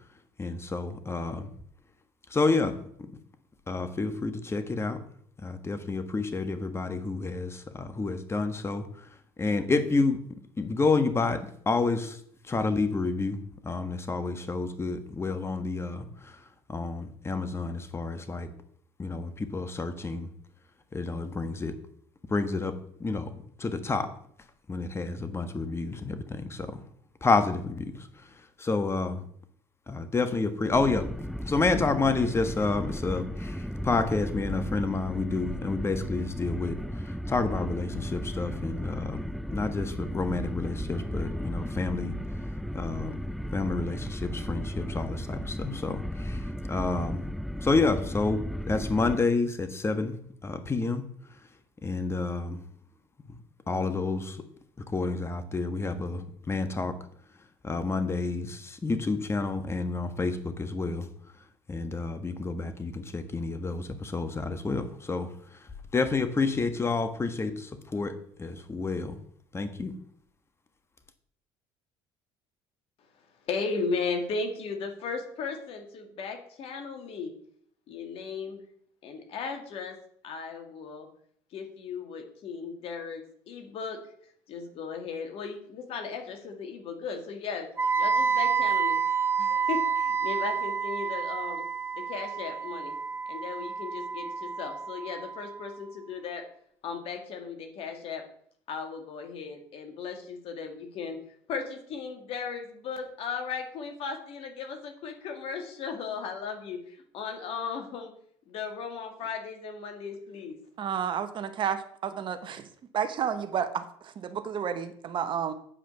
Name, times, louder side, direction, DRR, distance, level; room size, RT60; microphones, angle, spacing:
voice 1, 0.4-1.5 2.3-3.1 3.7-5.0 5.4-9.1 9.4-10.2 10.6-16.4 16.7-18.5 19.0-20.3 20.9-21.8 22.3-24.1 24.7-26.8 27.2-29.3 29.9-42.2 42.7-43.2 43.5-47.2 47.6-50.2 50.4-51.3 51.8-52.6 53.3-53.4 53.7-54.4 54.9-57.0 57.6-61.1 61.7-69.2 69.5-70.0, left 3 dB, 25° left, 10 dB, 1.4 m, -29 dB
sound 1, 30.7-49.2, equal, ahead, 0.4 m, -35 dB
voice 2, 73.5-77.3 77.9-78.6 79.0-80.0 80.2-81.1 81.5-84.0 84.5-87.7 88.0-89.0 89.4-91.6 92.0-93.0 93.3-96.4 96.8-98.2 98.7-101.2 101.5-108.1 108.5-110.6, left 5 dB, 60° left, 5 dB, 2.0 m, -36 dB
Wind instrument woodwind instrument, 87.8-95.7, right 6 dB, 20° right, 0.8 m, -29 dB
voice 3, 110.8-112.7 112.9-115.5, right 8 dB, 50° right, 10 dB, 1.0 m, -31 dB
8.6 x 5.0 x 6.8 m, 0.63 s
supercardioid pair, 80°, 11 cm